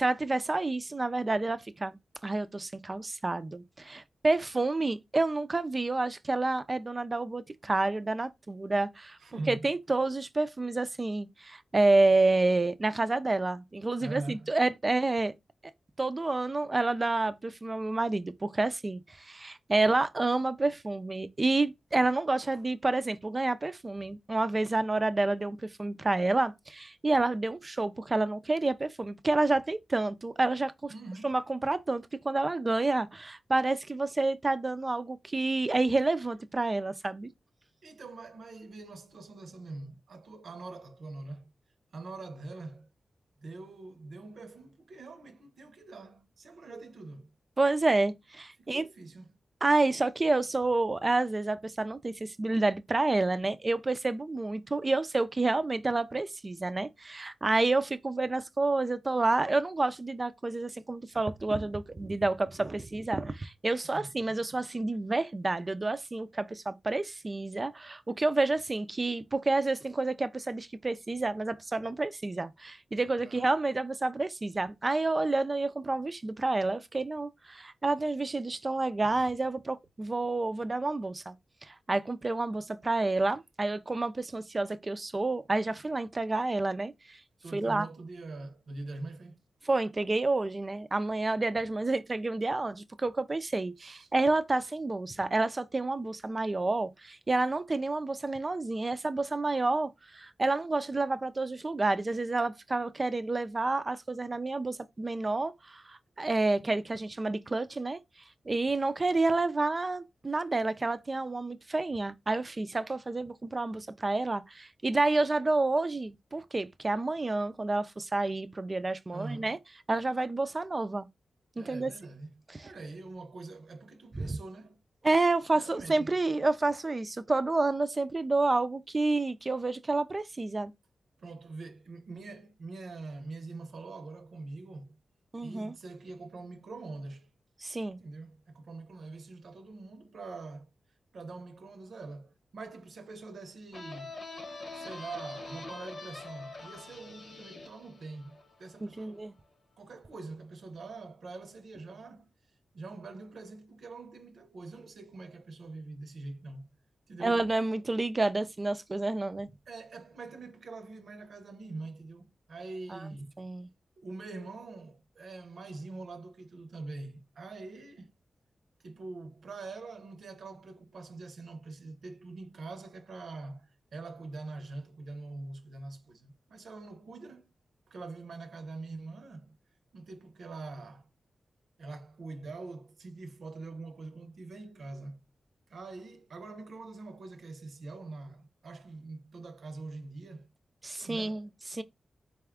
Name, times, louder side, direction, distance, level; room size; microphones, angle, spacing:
voice 1, 0.0-9.2 9.5-15.3 16.0-30.9 31.2-37.3 46.7-46.8 47.6-48.9 49.6-81.3 81.6-87.2 87.5-87.9 89.7-108.0 108.5-119.6 119.9-121.1 121.6-121.9 124.1-124.4 125.0-130.7 135.3-135.7 137.6-138.0 148.8-149.3 157.2-159.5 162.9-163.0 163.4-163.7 190.8-191.8, right 2 dB, 35° right, 0.4 m, -29 dB
voice 2, 9.2-9.7 14.0-14.5 22.5-22.6 30.9-31.3 37.8-41.5 41.9-42.9 43.4-47.3 48.6-49.4 63.9-64.2 73.2-73.4 87.4-89.4 93.8-94.1 119.1-119.5 121.6-122.3 122.6-124.8 125.5-126.1 131.2-135.0 135.4-137.3 138.0-140.7 141.1-144.2 144.7-149.3 149.8-152.3 152.7-156.8 157.1-157.5 159.7-163.4 164.0-168.1 168.8-177.5 177.9-179.6 179.9-181.1 181.8-185.2 185.7-190.5 191.1-191.5, right 3 dB, 75° right, 0.7 m, -44 dB
sound 1, 143.7-149.2, left 3 dB, 65° left, 1.0 m, -45 dB
4.1 x 2.3 x 3.5 m
cardioid pair, 55°, 0 cm